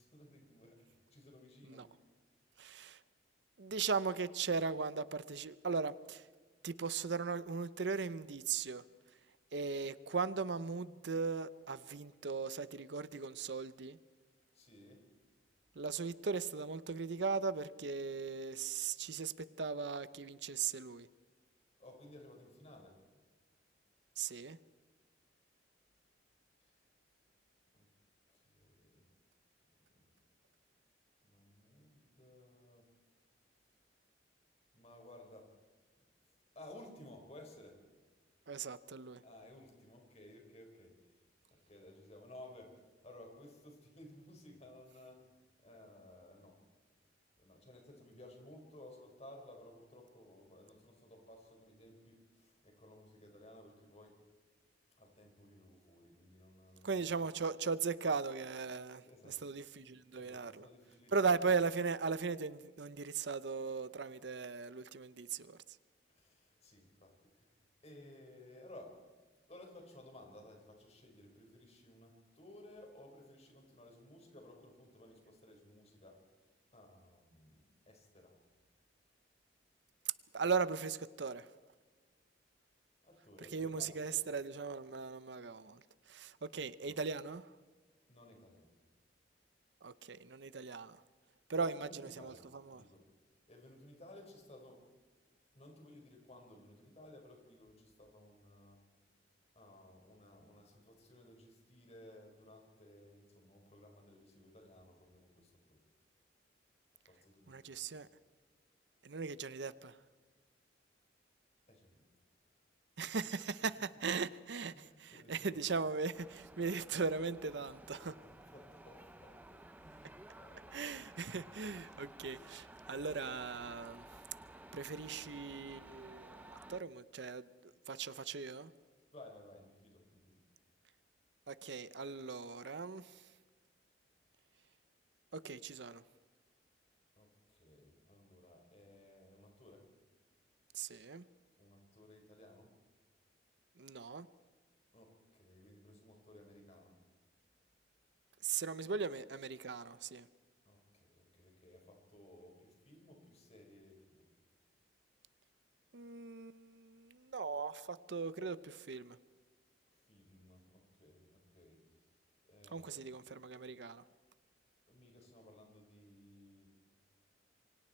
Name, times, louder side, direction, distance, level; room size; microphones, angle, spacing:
voice 1, 0.0-1.9 14.5-15.0 21.8-23.0 26.6-26.9 27.7-27.9 28.3-29.1 29.9-30.1 31.2-32.9 34.7-35.5 36.5-37.8 39.2-46.6 47.4-54.2 55.0-57.1 59.0-59.4 60.2-61.5 66.1-69.0 69.5-78.4 83.0-84.2 86.8-87.0 88.1-88.7 91.6-93.0 93.5-94.8 95.5-98.8 99.2-105.8 107.1-108.0 111.7-112.0 114.6-115.6 117.6-120.7 121.3-121.9 129.1-130.4 137.2-139.9 141.6-142.7 144.9-147.0 150.6-154.3 159.9-162.0 162.4-163.1 164.9-166.7, left 1 dB, 35° left, 4.9 m, -58 dB
voice 2, 2.6-3.0 3.6-6.3 6.6-8.8 9.5-14.0 15.8-21.1 24.2-24.6 38.5-39.2 56.8-60.6 61.1-65.6 80.3-81.5 83.5-85.8 86.1-87.5 89.8-91.0 91.5-92.3 92.7-92.8 107.5-108.1 109.0-110.0 113.0-118.1 120.7-124.0 124.7-127.5 127.9-128.7 131.5-133.2 135.3-136.0 140.7-141.2 143.8-144.3 148.4-150.3 155.9-159.2 162.7-164.0, right 5 dB, 65° right, 0.7 m, -38 dB
sound 1, 116.1-126.8, right 1 dB, 10° right, 0.7 m, -55 dB
27.5 x 24.0 x 4.4 m
head